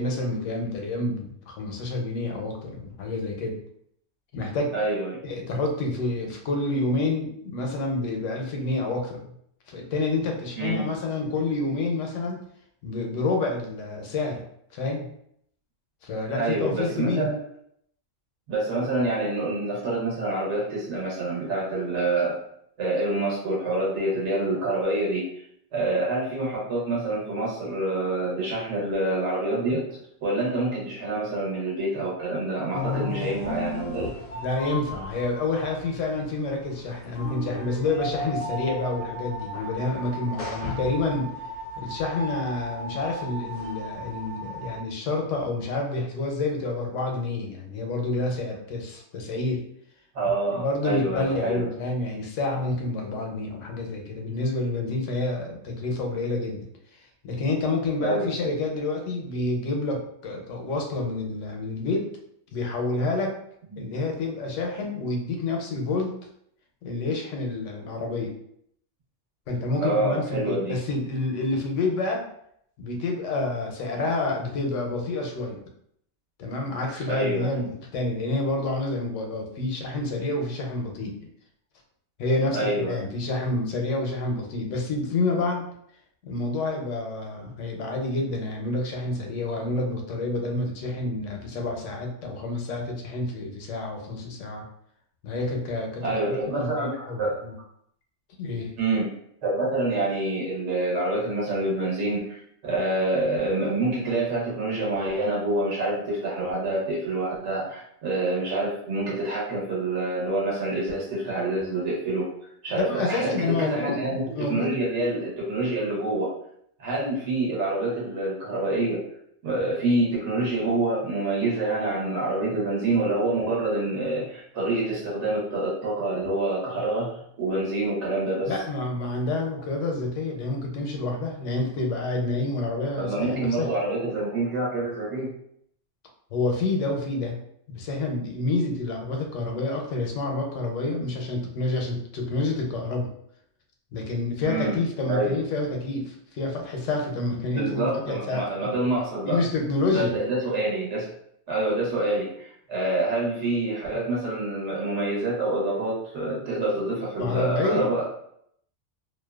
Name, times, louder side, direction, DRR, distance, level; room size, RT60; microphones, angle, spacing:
voice 1, 0.0-3.6 4.3-4.7 5.2-9.2 9.7-12.4 12.8-14.4 14.7-15.1 16.0-17.3 34.4-41.3 41.8-49.6 50.5-56.6 57.2-62.1 62.5-63.3 63.8-66.1 66.8-68.3 69.5-72.2 72.8-75.6 76.4-81.1 82.2-85.7 86.2-94.6 95.2-97.5 98.4-98.7 112.8-114.8 128.4-133.7 136.3-137.4 137.7-143.1 143.9-148.5 149.2-150.1 157.2-157.9, left 2 dB, 90° left, 1 dB, 0.9 m, -28 dB
voice 2, 4.7-5.2 10.6-10.9 16.3-17.4 18.5-22.4 22.8-25.3 25.7-34.1 50.1-51.7 58.0-58.3 63.7-63.9 69.8-70.8 77.1-77.6 82.5-83.0 96.0-97.4 98.8-99.1 99.4-112.3 112.6-116.3 116.8-119.0 119.4-128.5 132.9-135.4 144.4-144.8 145.1-145.4 147.5-149.4 149.9-151.1 151.5-158.0, right 2 dB, 70° right, -5 dB, 1.1 m, -27 dB
sound 1, 32.7-44.8, left 1 dB, 55° left, 0.4 m, -35 dB
2.6 x 2.1 x 2.2 m, 0.69 s
omnidirectional pair, 1.2 m